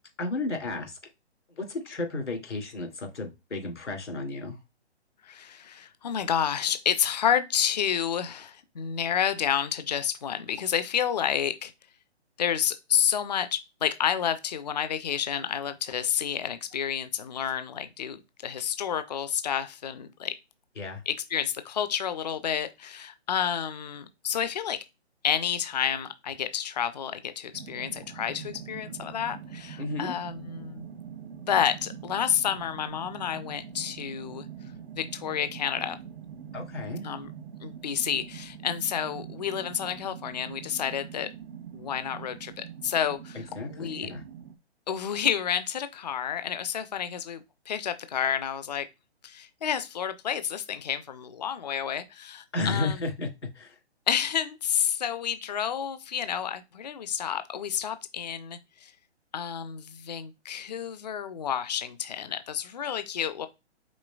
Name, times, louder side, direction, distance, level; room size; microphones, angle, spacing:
voice 1, 0.2-1.0 1.6-4.6 20.8-21.0 29.8-30.1 36.5-37.0 43.3-44.2 52.5-53.8, left 2 dB, 90° left, 2.3 m, -33 dB
voice 2, 5.2-11.7 12.4-20.4 21.1-24.8 25.2-30.9 31.5-34.5 34.9-36.0 37.0-37.3 37.6-41.3 41.7-43.4 43.7-44.1 44.9-48.9 49.2-53.0 54.1-58.9 59.3-63.5, left 9 dB, 40° left, 0.4 m, -30 dB
sound 1, 27.5-44.5, right 8 dB, 60° right, 0.6 m, -44 dB
5.0 x 3.5 x 2.3 m
hypercardioid pair, 155°, 34 cm